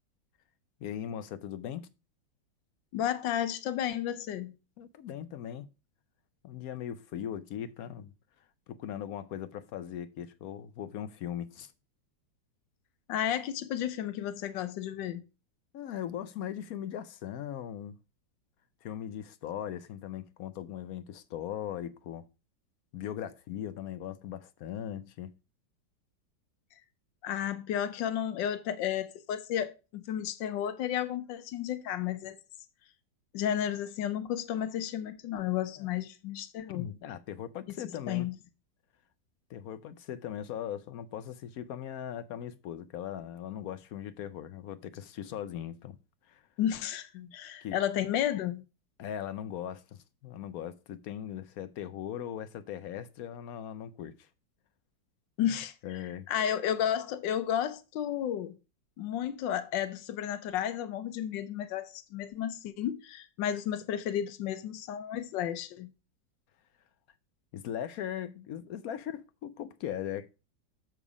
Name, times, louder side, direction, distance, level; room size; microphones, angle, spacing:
voice 1, 0.8-1.9 4.8-5.7 6.4-8.1 8.7-11.7 15.7-18.0 18.8-22.3 22.9-25.3 35.8-35.9 36.7-38.3 39.5-46.0 46.3-46.4 47.1-47.3 47.6-47.8 49.0-54.3 55.4-55.6 55.8-56.3 67.5-70.3, left 10 dB, 70° left, 0.9 m, -39 dB
voice 2, 2.9-4.5 13.1-15.2 27.2-32.4 33.3-36.9 38.1-38.3 46.6-48.6 55.4-56.0 56.3-58.5 59.0-65.9, left 10 dB, 85° left, 1.4 m, -32 dB
7.0 x 6.2 x 4.8 m
omnidirectional pair, 2.0 m